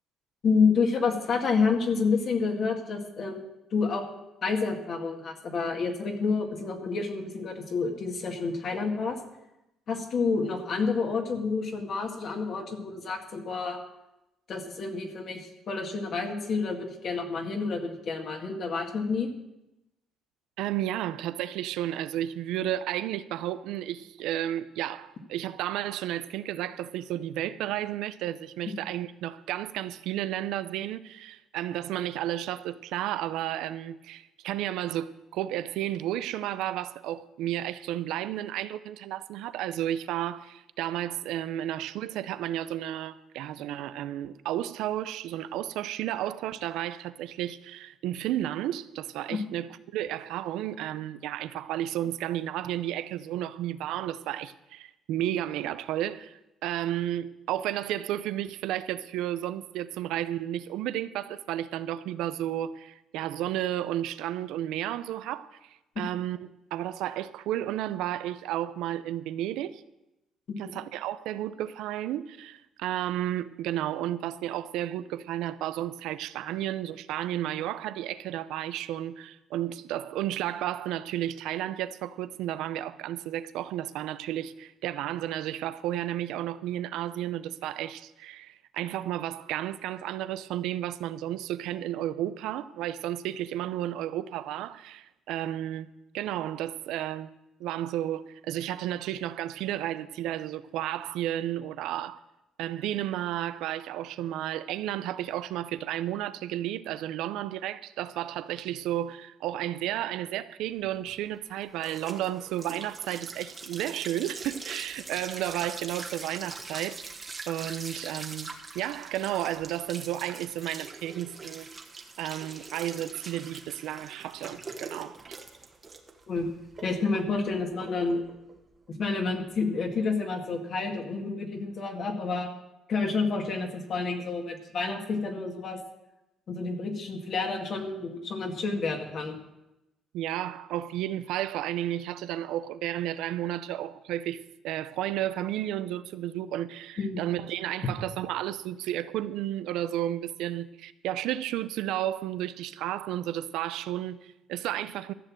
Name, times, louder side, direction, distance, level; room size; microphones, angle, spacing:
voice 1, 0.4-4.0 4.4-9.2 9.9-13.8 14.5-19.3 28.7-28.8 49.3-49.4 70.5-70.6 126.3-126.5 126.8-128.3 129.0-132.5 132.9-135.8 136.5-139.4 147.0-147.2, left 4 dB, 50° left, 2.0 m, -29 dB
voice 2, 20.6-69.8 70.6-95.9 96.1-97.3 97.6-102.2 102.6-117.1 117.5-121.7 122.2-125.2 140.1-155.1, right 12 dB, 85° right, 0.5 m, -32 dB
sound 1, 110.8-129.9, right 4 dB, 30° right, 1.4 m, -43 dB
14.0 x 6.8 x 7.5 m
cardioid pair, 105°, 0 cm